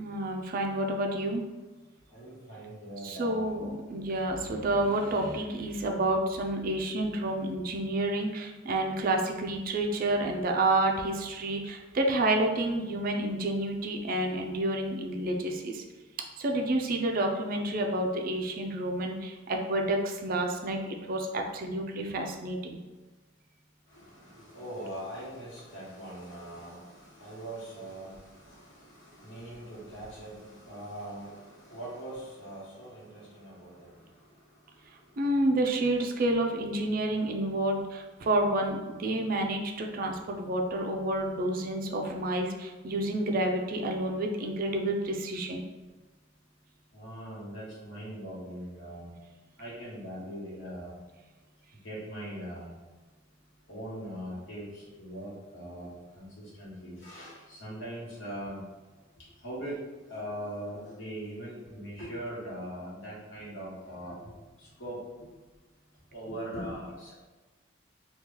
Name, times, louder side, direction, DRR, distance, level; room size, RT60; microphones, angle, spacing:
voice 1, 0.0-1.4 3.0-15.7 16.4-20.8 21.1-22.8 35.2-37.8 38.2-42.5 42.8-45.6, right 1 dB, 45° right, 2 dB, 0.4 m, -29 dB
voice 2, 2.1-3.6 23.9-26.8 27.2-28.1 28.5-28.6 29.2-31.3 31.6-33.9 46.9-49.1 49.6-50.9 51.8-52.7 53.7-54.6 55.0-56.3 56.6-58.6 59.4-59.8 60.1-64.2 64.8-65.0 66.1-67.1, right 1 dB, 60° left, -7 dB, 1.3 m, -41 dB
3.0 x 2.3 x 3.7 m, 1.2 s
head